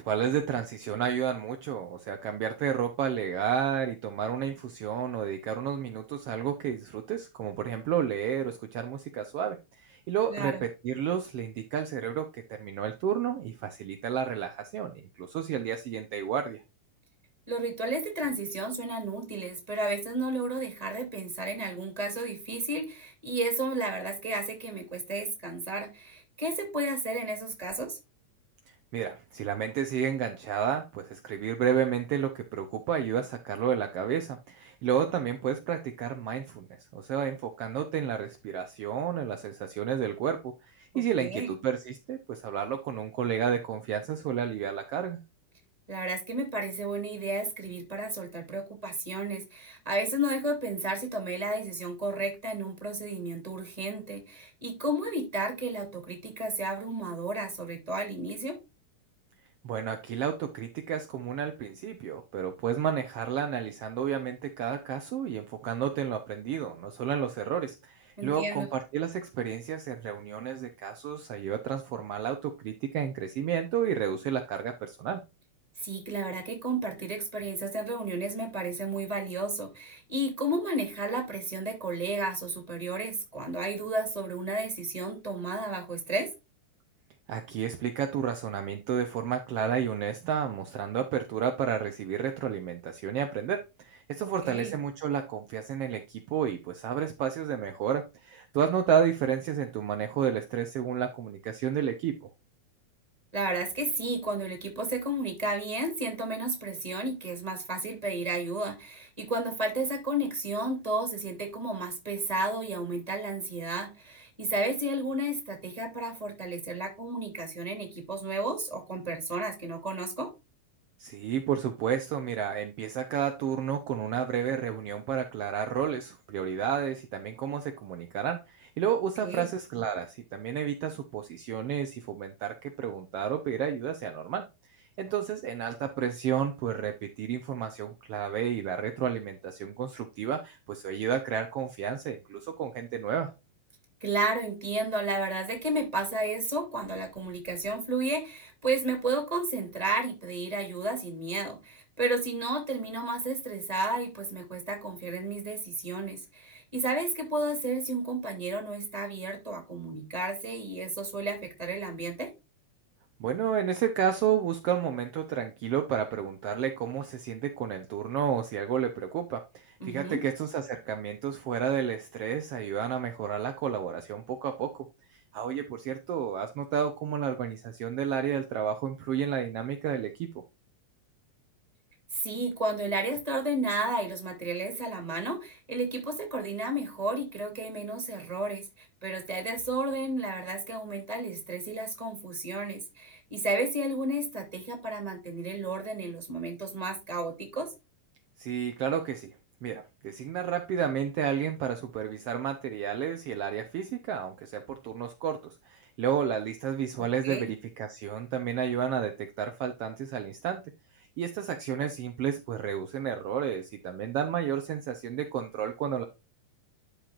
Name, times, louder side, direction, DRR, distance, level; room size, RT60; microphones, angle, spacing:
voice 1, 0.0-16.6 28.9-36.7 36.9-45.2 59.6-75.2 87.3-102.2 121.0-134.5 134.8-143.3 163.2-174.9 175.1-180.3 198.4-199.3 199.6-216.0, right 9 dB, 75° right, 7 dB, 1.4 m, -31 dB
voice 2, 10.3-10.6 17.5-28.0 40.9-41.5 45.9-58.6 68.2-68.7 75.8-86.3 94.2-94.7 103.3-120.3 129.2-129.5 144.0-162.3 169.8-170.2 182.1-197.7 207.0-207.5, right 2 dB, 10° right, 4 dB, 2.3 m, -32 dB
12.0 x 4.9 x 2.4 m, 0.26 s
omnidirectional pair, 3.7 m